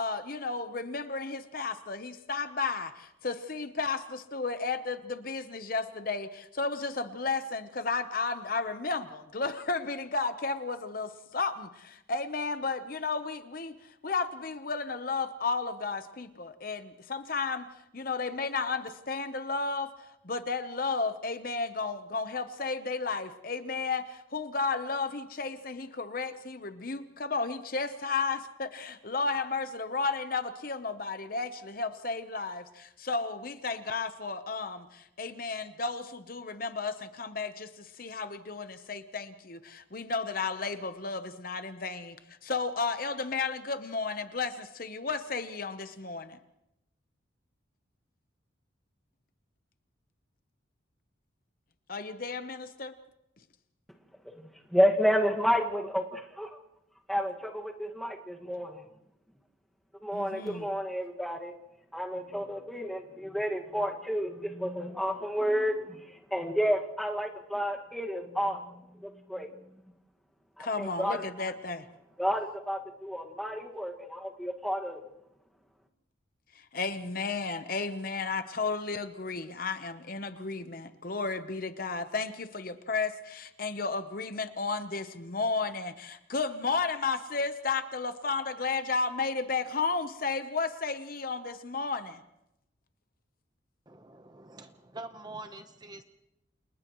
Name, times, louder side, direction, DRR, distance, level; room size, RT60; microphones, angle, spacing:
voice 1, 0.0-17.7 17.9-46.4 51.9-52.9 60.1-60.7 70.6-71.9 76.5-92.2, left 4 dB, 45° left, 10 dB, 0.9 m, -33 dB
voice 2, 54.4-56.6 57.1-58.9 60.0-61.5 61.9-69.5 70.6-71.2 72.2-75.0, equal, ahead, 0 dB, 1.8 m, -31 dB
voice 3, 93.9-96.0, right 2 dB, 20° right, 7 dB, 1.0 m, -45 dB
30.0 x 28.5 x 3.1 m, 0.86 s
head